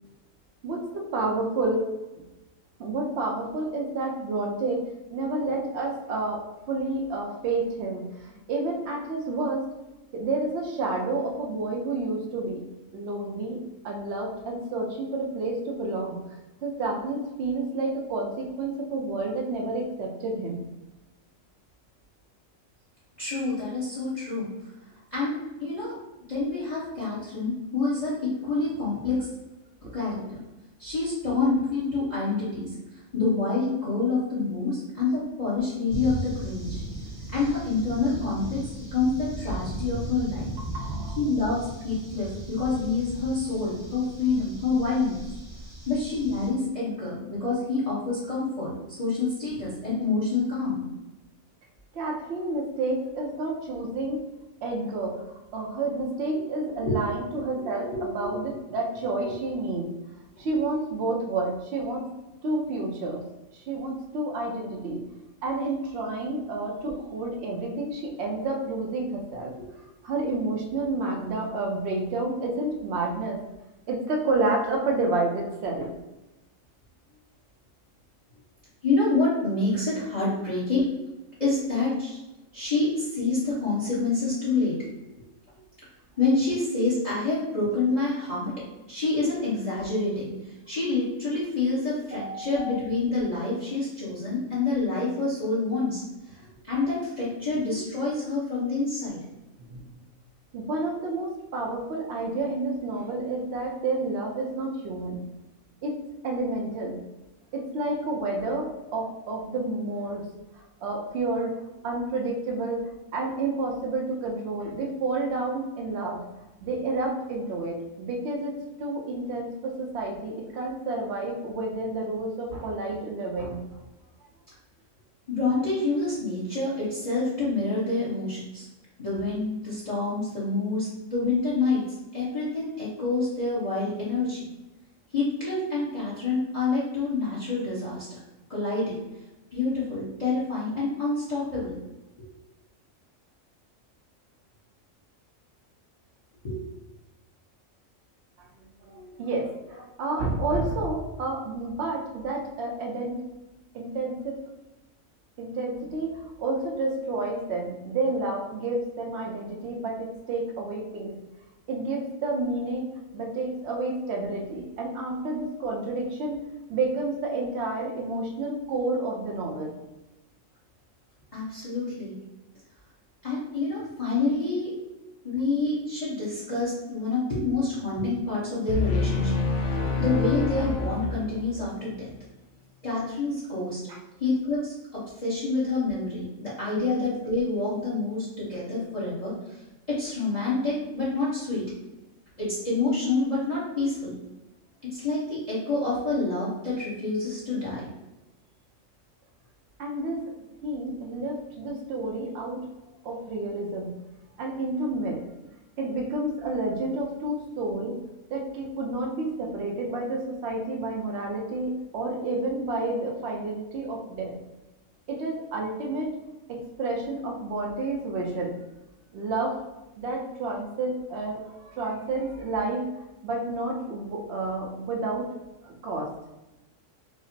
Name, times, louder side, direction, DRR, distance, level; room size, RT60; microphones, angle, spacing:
voice 1, 0.6-1.9 2.2-2.3 2.8-4.8 5.1-6.4 6.7-9.6 10.1-12.6 12.9-13.6 13.8-16.2 16.6-20.6 29.8-29.9 40.7-41.2 51.9-54.2 54.6-55.1 55.5-59.9 60.4-62.0 62.4-63.2 63.5-65.0 65.4-69.5 70.0-73.4 73.9-75.9 92.2-92.5 99.6-99.8 100.5-105.2 105.8-106.0 106.2-107.0 107.5-110.3 110.8-111.5 111.8-112.8 113.1-116.2 116.6-118.5 118.8-123.6 148.4-148.5 148.8-153.2 153.7-154.4 155.4-161.2 161.7-166.4 166.7-169.7 183.9-184.0 199.8-200.2 200.6-202.6 203.0-203.9 204.4-205.2 205.8-207.9 208.3-214.3 215.1-216.1 216.5-218.6 219.1-219.5 220.0-222.8 223.2-225.3 225.6-226.1, right 2 dB, 60° right, 0 dB, 0.9 m, -30 dB
voice 2, 23.2-24.5 25.1-25.3 25.6-26.0 26.3-29.2 29.9-30.4 30.8-36.8 37.3-40.5 41.2-45.2 45.9-50.8 56.3-56.4 56.8-57.0 57.5-58.4 59.2-59.3 59.6-59.7 60.4-60.5 78.8-80.9 81.4-82.2 82.5-84.7 86.2-88.5 88.9-96.4 96.7-99.2 125.3-128.7 129.0-131.8 132.1-134.5 135.1-138.2 138.5-138.9 139.5-141.8 146.4-146.6 171.3-172.1 173.2-174.7 175.2-179.3 180.0-182.1 182.8-183.8 184.2-184.7 185.2-189.6 189.9-191.6 192.4-194.2 194.9-197.9, left 3 dB, 30° left, -9 dB, 0.9 m, -27 dB
sound 1, 35.9-46.5, right 1 dB, 15° right, 0.9 m, -37 dB
sound 2, 178.7-181.6, left 4 dB, 70° left, 0.9 m, -27 dB
4.9 x 2.0 x 2.7 m, 1.0 s
omnidirectional pair, 1.4 m